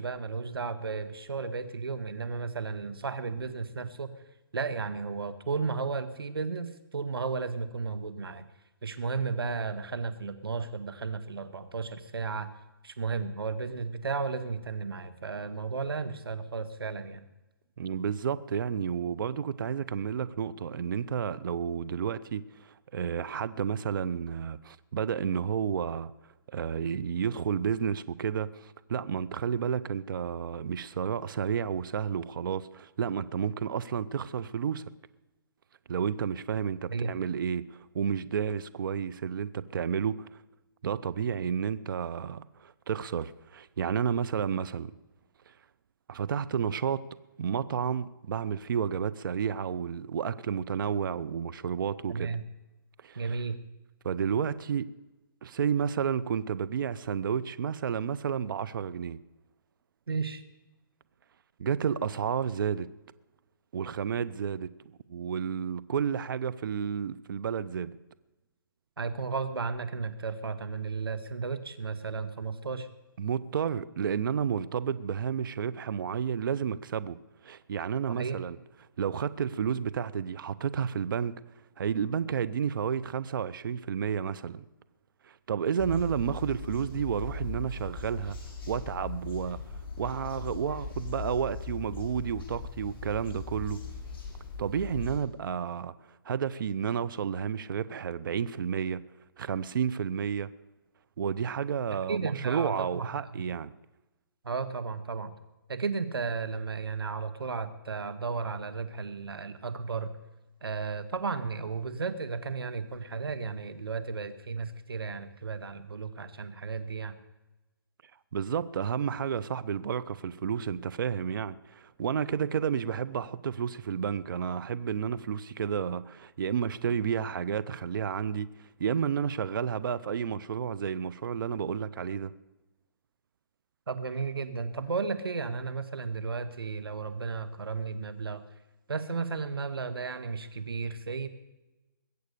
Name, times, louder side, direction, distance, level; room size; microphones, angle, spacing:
voice 1, 0.0-4.1 4.5-8.5 8.8-12.5 12.8-17.2 36.9-37.1 52.1-52.4 53.1-53.6 60.1-60.4 69.0-72.9 78.1-78.4 101.9-103.4 104.4-105.3 105.7-110.1 110.6-117.2 133.9-138.4 138.9-141.3, right 4 dB, 85° right, 1.6 m, -34 dB
voice 2, 17.8-26.1 26.5-34.8 35.9-40.4 40.8-44.9 45.5-45.6 46.1-47.0 47.4-52.3 53.0-53.4 54.0-54.9 55.4-59.2 61.6-62.9 63.7-64.7 65.1-68.0 73.2-77.2 77.4-78.6 79.0-81.4 81.8-84.6 85.2-88.4 88.7-89.6 90.0-93.8 94.6-95.9 96.2-99.0 99.4-100.5 101.2-103.7 118.3-128.5 128.8-132.3, right 7 dB, 65° right, 0.7 m, -31 dB
sound 1, 85.8-95.2, left 4 dB, 10° left, 5.8 m, -39 dB
21.0 x 8.1 x 6.8 m
hypercardioid pair, 145°, 12 cm